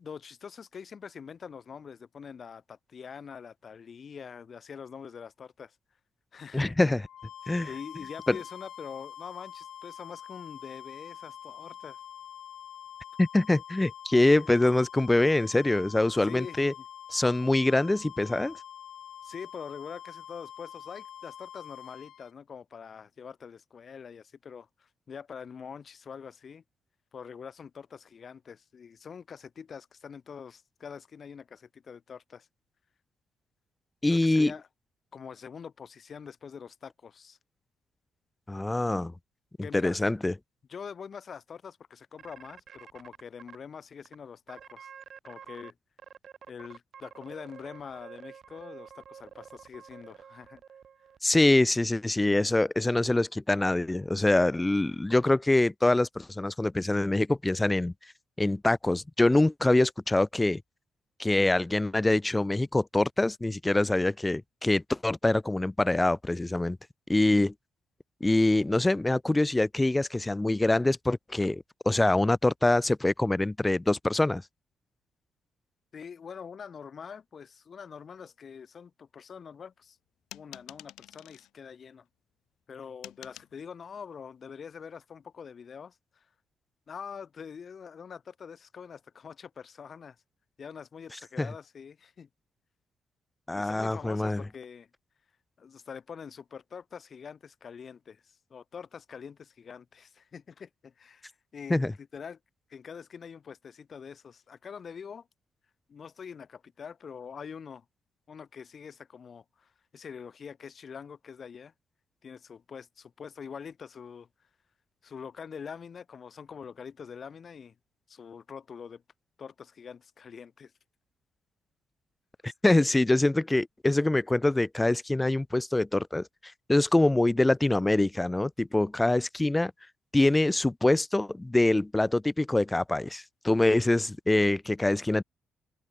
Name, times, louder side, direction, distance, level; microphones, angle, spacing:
voice 1, 0.0-5.7 6.3-6.8 7.4-12.0 16.2-16.8 19.2-26.6 27.1-32.5 34.1-34.7 35.1-37.4 39.6-40.0 40.7-44.9 45.2-45.7 46.5-50.6 75.9-80.0 80.3-82.1 82.7-86.2 86.9-90.2 90.6-92.3 93.5-94.9 95.6-102.4 102.7-105.3 105.9-107.8 108.3-111.7 112.2-114.3 115.0-117.7 118.1-119.0 119.4-120.7, left 6 dB, 45° left, 1.1 m, -44 dB
voice 2, 6.5-7.0 7.5-7.7 8.3-8.4 13.2-16.7 17.1-18.5 34.0-34.5 38.5-39.1 39.7-40.3 51.2-57.9 58.4-60.6 61.2-66.8 67.1-67.5 68.2-74.4 91.4-91.5 93.5-94.4 101.7-101.9 122.4-126.3 126.7-129.7 130.1-135.2, left 2 dB, 15° left, 0.4 m, -24 dB
sound 1, 7.0-22.3, left 10 dB, 65° left, 3.8 m, -46 dB
sound 2, 42.2-43.6 44.0-44.1 44.5-45.7 46.0-51.2, right 7 dB, 55° right, 7.8 m, -49 dB
sound 3, 80.3-81.5 83.0-83.5, left 15 dB, 90° left, 4.2 m, -47 dB
cardioid pair, 90°, 0 cm